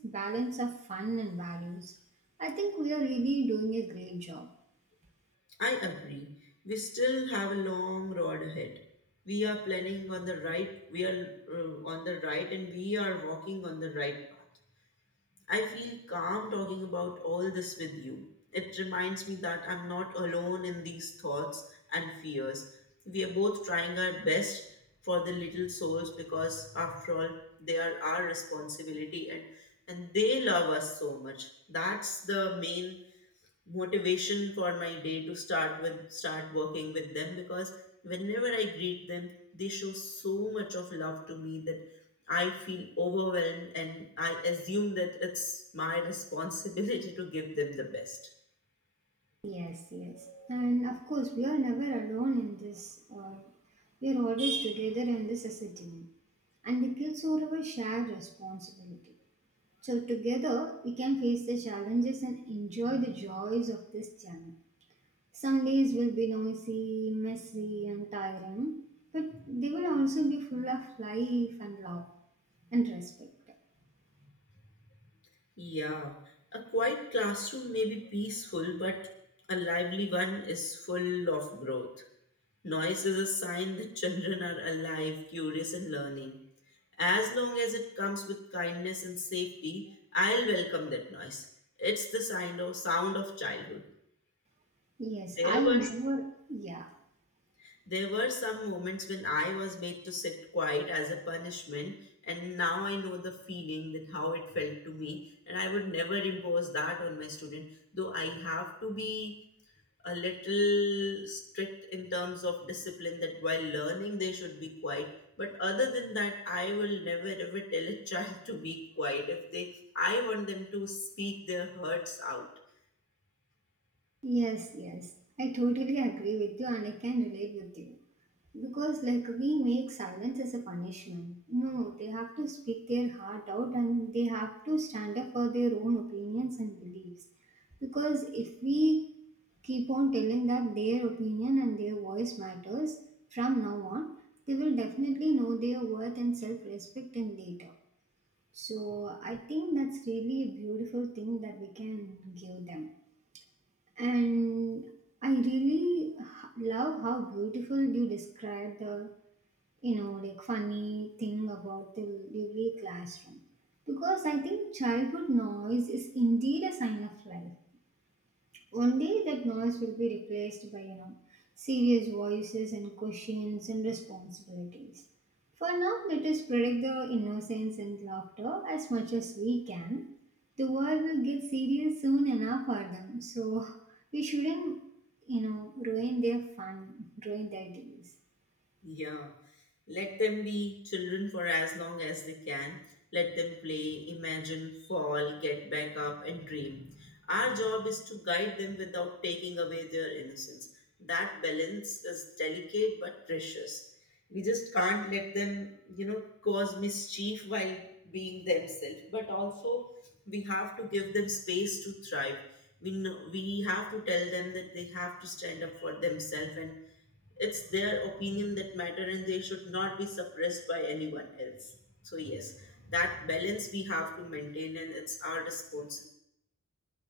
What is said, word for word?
balance of fun and values. I think we are really doing a great job. I agree. We still have a long road ahead. We are planning on the right, we are uh, on the right, and we are walking on the right path. I feel calm talking about all this with you. It reminds me that I'm not alone in these thoughts and fears. We are both trying our best for the little souls because, after all, they are our responsibility and, and they love us so much. That's the main motivation for my day to start with start working with them because whenever I greet them they show so much of love to me that I feel overwhelmed and I assume that it's my responsibility to give them the best. Yes, yes. And of course, we are never alone in this. Uh, we are always together in this as a team. And the kids are our shared responsibility. So together, we can face the challenges and enjoy the joys of this journey. Some days will be noisy, messy, and tiring, but they will also be full of life and love and respect. Yeah, a quiet classroom may be peaceful, but a lively one is full of growth. Noise is a sign that children are alive, curious, and learning. As long as it comes with kindness and safety, I'll welcome that noise. It's the sign of sound of childhood. Yes, I There was never, yeah. there were some moments when I was made to sit quiet as a punishment, and now I know the feeling that how it felt to me, and I would never impose that on my student. Though I have to be a little strict in terms of discipline that while learning they should be quiet. But other than that, I will never ever tell a child to be quiet. If they, I want them to speak their hurts out. Yes, yes. I totally agree with you and I can relate with you. Because like we make silence as a punishment. No, they have to speak their heart out and they have to stand up for their own opinions and beliefs. Because if we keep on telling that their opinion and their voice matters from now on, they will definitely know their worth and self respect in later. So I think that's really a beautiful thing that we can give them. And I really h- love how beautiful you describe the, you know, like funny thing about the lively classroom. Because I think childhood noise is indeed a sign of life. One day that noise will be replaced by, you know, serious voices and questions and responsibilities. For now, let us protect the innocence and laughter as much as we can. The world will get serious soon enough for them, so we shouldn't, you know, ruin their fun, ruin their days. Yeah, let them be children for as long as they can. Let them play, imagine, fall, get back up, and dream. Our job is to guide them without taking away their innocence. That balance is delicate but precious. We just can't let them, you know, cause mischief while being themselves. But also, we have to give them space to thrive. We know, we have to tell them that they have to stand up for themselves and it's their opinion that matter and they should not be suppressed by anyone else. So yes, that balance we have to maintain and it's our responsibility.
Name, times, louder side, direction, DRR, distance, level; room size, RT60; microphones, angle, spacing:
voice 1, 0.0-1.9 2.4-4.5 49.4-50.2 50.5-53.5 54.0-56.1 56.6-59.0 59.8-64.5 65.3-68.7 69.1-72.1 72.7-73.3 95.0-96.9 124.2-125.1 125.4-128.0 128.5-137.1 137.8-139.0 139.6-143.0 143.3-144.1 144.5-147.7 148.6-152.9 154.0-154.9 155.2-159.1 159.8-163.4 163.9-167.5 168.7-171.1 171.6-174.9 175.6-180.1 180.6-183.8 184.1-184.8 185.3-188.0, right 2 dB, 30° right, 3 dB, 1.2 m, -32 dB
voice 2, 5.6-6.3 6.6-8.7 9.2-14.1 15.5-18.2 18.5-21.6 21.9-22.6 23.0-24.6 25.0-27.3 27.6-33.0 33.7-37.7 38.0-39.3 39.5-41.8 42.3-48.2 50.1-50.5 75.6-76.1 76.5-79.0 79.5-81.9 82.6-86.4 87.0-89.8 90.1-91.4 91.8-93.8 95.4-95.9 97.6-101.9 102.3-105.2 105.5-107.6 107.9-109.3 110.0-115.0 115.4-119.7 119.9-122.4 188.8-189.3 189.9-192.8 193.1-200.6 201.0-203.8 204.3-209.8 210.3-212.4 212.8-216.7 217.4-221.5 222.1-226.1, left 2 dB, 55° left, 1 dB, 2.9 m, -33 dB
26.0 x 11.0 x 2.8 m, 0.74 s
head